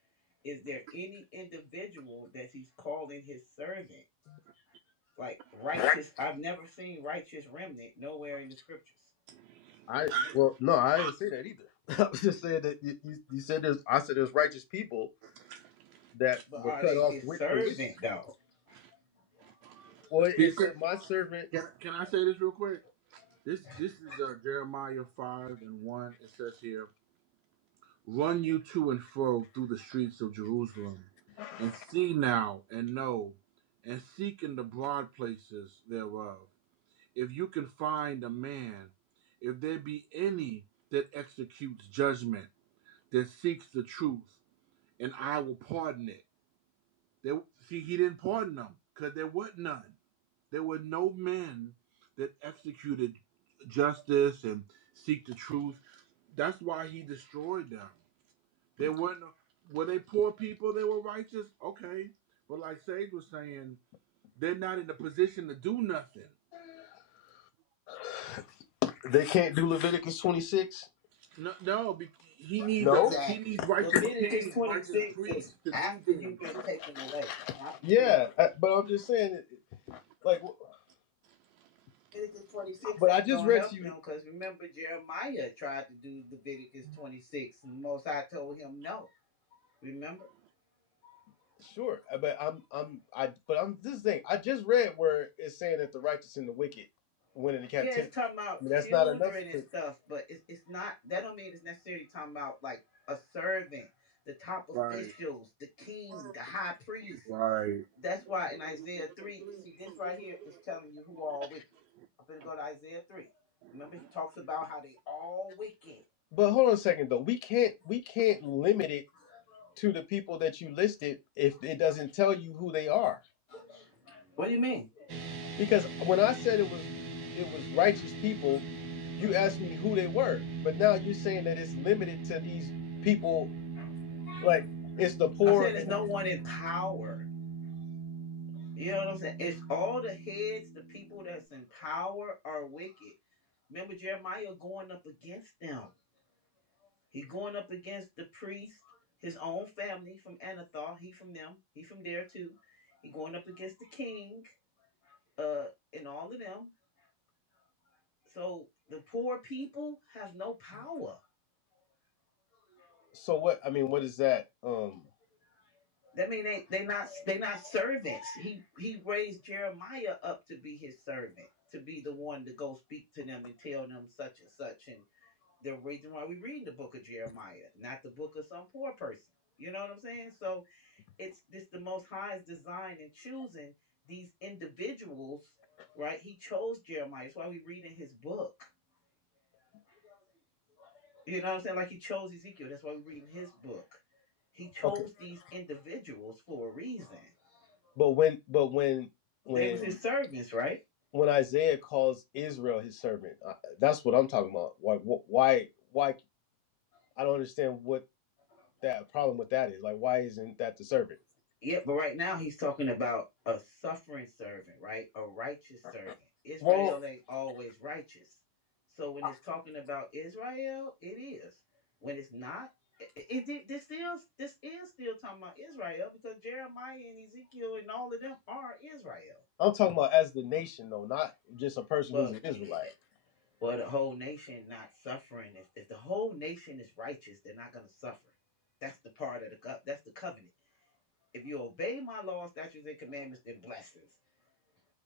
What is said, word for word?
Is there any individual that he's calling his servant? Like righteous, I've never seen righteous remnant nowhere in the scriptures. I well, no, I didn't say that either. I was just saying that you, you, you said there's. I said there's righteous people that but were cut off with servant, though. Well, it, it said my servant. Can, can I say this real quick? This this is uh, Jeremiah five and one. It says here, "Run you to and fro through the streets of Jerusalem, and see now and know, and seek in the broad places thereof. If you can find a man, if there be any that executes judgment, that seeks the truth, and I will pardon it." They, see, he didn't pardon them because there was none. There were no men that executed justice and seek the truth. That's why he destroyed them. There weren't. Were they poor people? They were righteous? Okay. But like Sage was saying, they're not in a position to do nothing. They can't do Leviticus twenty-six? No, no. He needs no? a, he needs righteous Leviticus twenty-six is after you've been taken away. Yeah, but I'm just saying, like, Leviticus twenty-six. But I just read to you because remember Jeremiah tried to do Leviticus twenty-six, and Most High told him no. Remember? Sure, but I'm I'm I but I'm this thing. I just read where it's saying that the righteous and the wicked went into captivity. Yeah, it's talking about I mean, that's children not enough and stuff, but it's it's not. That don't mean it's necessarily talking about like a servant, the top officials, right. the king, the high priest. Right. That's why in Isaiah three, see this right here is telling you who all wicked. I'm gonna go to Isaiah three. Remember, he talks about how they all wicked. But hold on a second though. We can't we can't limit it to the people that you listed if it doesn't tell you who they are. What do you mean? Because when I said it was it was righteous people, you asked me who they were. But now you're saying that it's limited to these people, like it's the poor. I said there's no one in power. You know what I'm saying? It's all the heads, the people that's in power are wicked. Remember Jeremiah going up against them. He going up against the priest, his own family from Anathoth. He from them. He from there too. He going up against the king, uh, and all of them. So the poor people have no power. So what? I mean, what is that? Um, that mean they they not they not servants. He he raised Jeremiah up to be his servant, to be the one to go speak to them and tell them such and such. And the reason why we read the book of Jeremiah, not the book of some poor person. You know what I'm saying? So it's this the Most High's design in choosing these individuals, right? He chose Jeremiah. That's why we read in his book. You know what I'm saying? Like he chose Ezekiel. That's why we read in his book. He chose okay. these individuals for a reason. But when, but when, when they was his servants, right? When Isaiah calls Israel his servant, uh, that's what I'm talking about. Why, why, why? I don't understand what that problem with that is. Like, why isn't that the servant? Yeah, but right now he's talking about a suffering servant, right? A righteous servant. Israel well, ain't always righteous. So when it's talking about Israel, it is. When it's not, it, it this still this is still talking about Israel because Jeremiah and Ezekiel and all of them are Israel. I'm talking about as the nation, though, not just a person well, who's an Israelite. Well, the whole nation not suffering. If, if the whole nation is righteous, they're not going to suffer. That's the part of the that's the covenant. If you obey my laws, statutes, and commandments, then blessings.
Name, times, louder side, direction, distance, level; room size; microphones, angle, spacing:
voice 1, 0.4-4.0 5.2-8.8 16.5-18.3 18.7-18.8 19.4-19.5 19.8-20.1 20.9-21.0 23.6-23.8 24.1-24.2 73.1-77.3 77.6-77.7 78.0-78.2 82.1-89.1 89.8-90.3 91.0-91.2 97.8-103.9 104.3-105.5 105.8-107.3 108.0-111.6 112.3-113.3 113.7-116.0 119.3-119.7 123.0-123.1 123.5-125.5 127.5-127.7 128.4-128.6 129.2-129.5 133.8-133.9 134.2-134.5 135.0-135.1 135.4-137.2 138.6-140.6 140.9-143.1 143.7-145.9 147.1-154.5 155.1-156.7 158.3-161.2 162.7-163.0 166.0-175.3 175.6-179.2 179.6-183.7 184.1-185.4 185.9-188.7 189.9-190.2 190.8-193.8 194.5-197.7 199.5-200.8 208.6-208.9 211.6-216.1 216.4-218.2 219.0-221.5 222.0-222.7 223.2-229.4 232.1-232.9 233.6-238.2 238.8-240.5 241.3-244.1, left 3 dB, 65° left, 1.3 m, -39 dB
voice 2, 9.3-10.4 11.0-11.1 15.2-16.4 18.7-18.9 19.4-20.7 21.0-21.1 21.5-22.8 23.1-26.9 28.1-31.1 31.6-33.3 33.8-36.5 37.2-38.9 39.4-40.6 40.9-42.5 42.9-44.2 45.0-46.2 47.2-49.9 50.5-51.7 52.2-53.1 53.6-56.0 56.3-57.9 58.8-59.3 59.7-62.1 62.5-63.8 64.4-66.3 71.3-73.9 74.2-75.4 75.8-76.3 86.8-87.0 91.6-91.7 104.7-105.1 106.1-106.3 107.1-107.9 109.4-110.1 112.4-112.5 113.6-114.1, right 12 dB, 85° right, 1.9 m, -34 dB
voice 3, 9.9-11.5 11.9-15.1 16.1-17.7 20.1-21.5 31.4-31.7 66.5-66.9 67.9-68.4 68.8-70.9 72.6-73.1 73.9-74.0 77.0-77.4 77.8-79.4 79.9-80.5 83.0-83.9 91.6-96.8 97.4-98.1 98.6-99.6 116.3-119.0 119.8-123.2 125.6-126.9 127.4-128.6 129.2-132.7 133.0-133.5 134.4-134.7 135.0-135.8 163.2-165.0 194.8-194.9 198.0-199.1 199.5-199.8 201.1-205.7 205.9-206.1 207.2-208.0 208.8-211.1 216.6-217.0 219.2-219.3 229.6-232.9, left 13 dB, 80° left, 2.5 m, -29 dB
sound 1, 125.1-141.4, right 4 dB, 70° right, 1.5 m, -40 dB
6.5 x 2.5 x 3.3 m
omnidirectional pair, 4.4 m